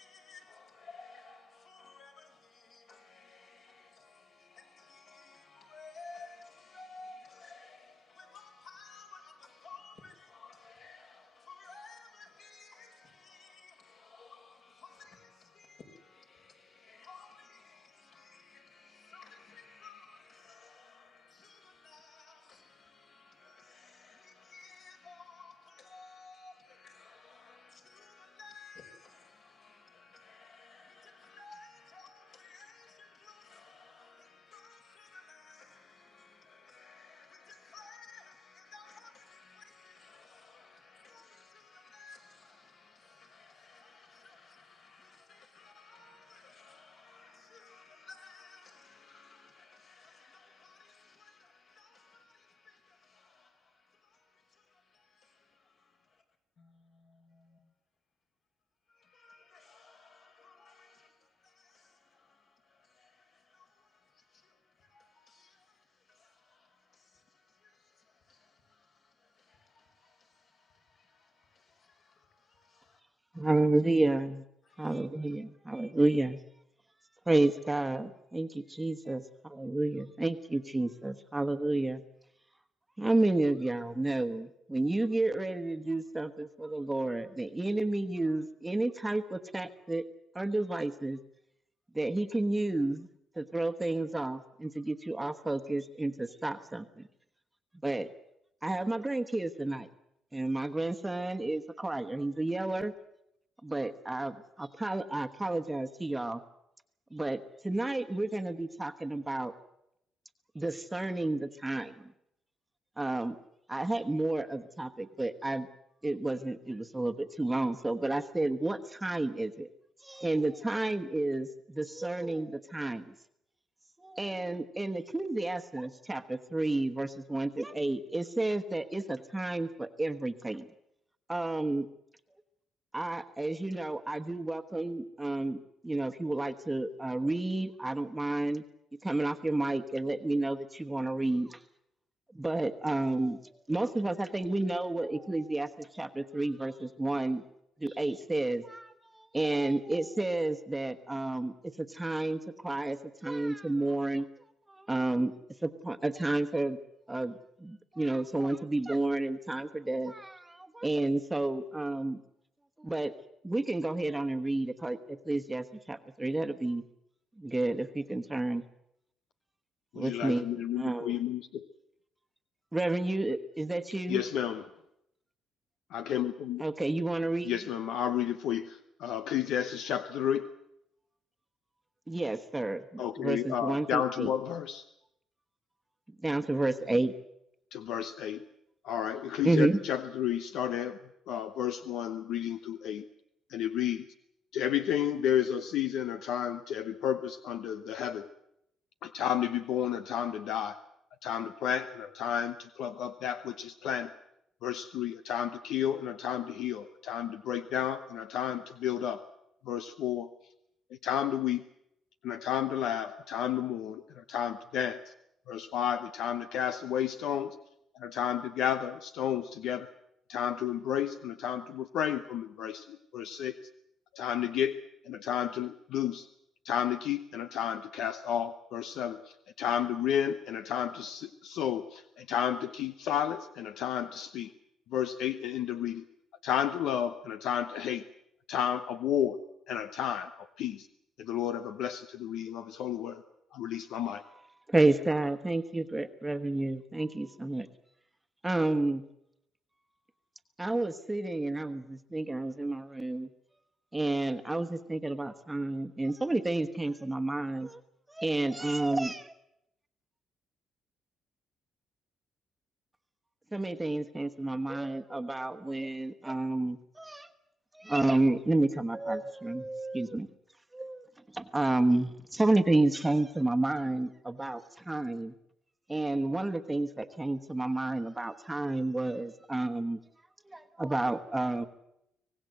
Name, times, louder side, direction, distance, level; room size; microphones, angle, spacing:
voice 1, 0.0-56.2 56.6-57.6 58.9-73.0 73.3-73.4 74.6-75.0, left 4 dB, 55° left, 5.5 m, -56 dB
voice 2, 73.3-74.4 74.8-76.4 77.3-82.0 83.0-90.0 90.3-91.2 91.9-93.1 93.4-97.1 97.8-98.1 98.6-99.9 100.3-102.9 103.6-106.4 107.1-109.5 110.5-112.1 113.0-113.3 113.7-115.7 116.0-119.7 120.0-123.1 124.0-130.7 131.3-131.9 132.9-138.6 139.0-141.6 142.3-147.4 147.8-154.3 154.7-155.3 155.6-156.8 157.1-162.2 162.8-163.1 163.4-166.8 167.4-168.6 169.9-171.2 172.7-174.2 176.6-177.6 182.1-184.3 186.2-187.1 189.4-189.8 244.7-247.7 248.4-249.0 250.6-253.3 253.9-257.8 258.1-259.3 263.5-267.3 267.7-270.3 270.7-271.0 271.3-275.3 275.9-280.0 280.5-281.7, right 2 dB, 10° right, 1.3 m, -31 dB
voice 3, 169.9-171.7 174.1-174.7 175.9-176.6 177.4-180.5 183.0-184.8 187.7-188.4 188.8-191.0 191.3-193.0 193.5-194.0 194.5-198.3 199.0-200.8 201.2-204.1 204.6-209.2 209.6-210.3 211.0-211.6 212.2-215.1 215.5-217.6 217.9-219.9 220.3-223.5 224.1-224.8 225.1-226.3 226.6-229.2 229.6-234.5 234.9-236.0 236.4-238.0 238.5-239.4 239.7-240.9 241.2-243.2 243.5-244.2, left 10 dB, 85° left, 0.9 m, -32 dB
25.0 x 18.0 x 7.9 m
cardioid pair, 105°, 0 cm